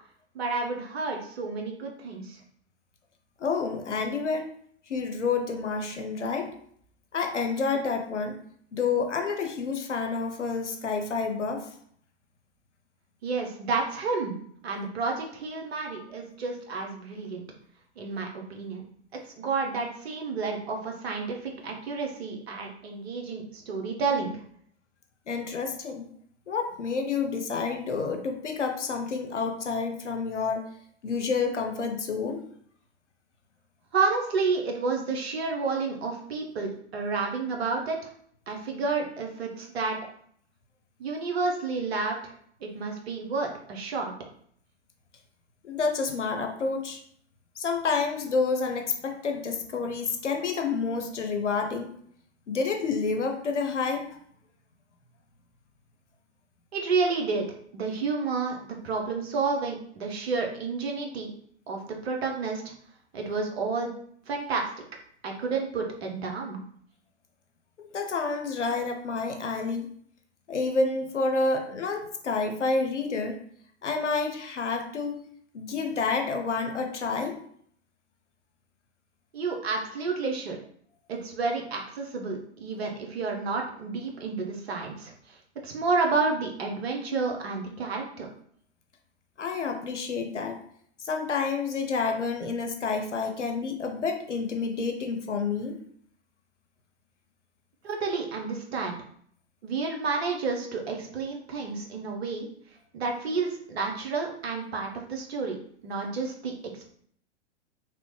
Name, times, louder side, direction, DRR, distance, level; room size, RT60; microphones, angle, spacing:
voice 1, 0.3-2.4 13.2-14.4 14.6-17.4 18.0-18.8 19.1-24.4 33.9-38.1 38.5-40.0 41.0-42.3 42.6-44.1 56.7-57.5 57.7-61.3 61.7-62.7 63.1-63.9 64.3-64.7 65.2-66.6 79.3-80.6 81.1-85.4 85.6-88.3 97.8-98.9 99.6-102.5 102.9-105.6 105.8-106.9, right 4 dB, 60° right, 1 dB, 0.8 m, -30 dB
voice 2, 3.4-4.5 4.9-6.5 7.1-8.3 8.7-11.7 25.3-26.1 26.5-30.7 31.0-32.4 45.6-47.0 47.6-51.9 52.5-54.1 67.8-69.9 70.5-73.4 73.8-75.2 75.5-77.4 89.4-90.6 91.0-95.8, left 4 dB, 85° left, 5 dB, 0.6 m, -29 dB
2.9 x 2.0 x 3.1 m, 0.62 s
figure-of-eight pair, 110°, 35 cm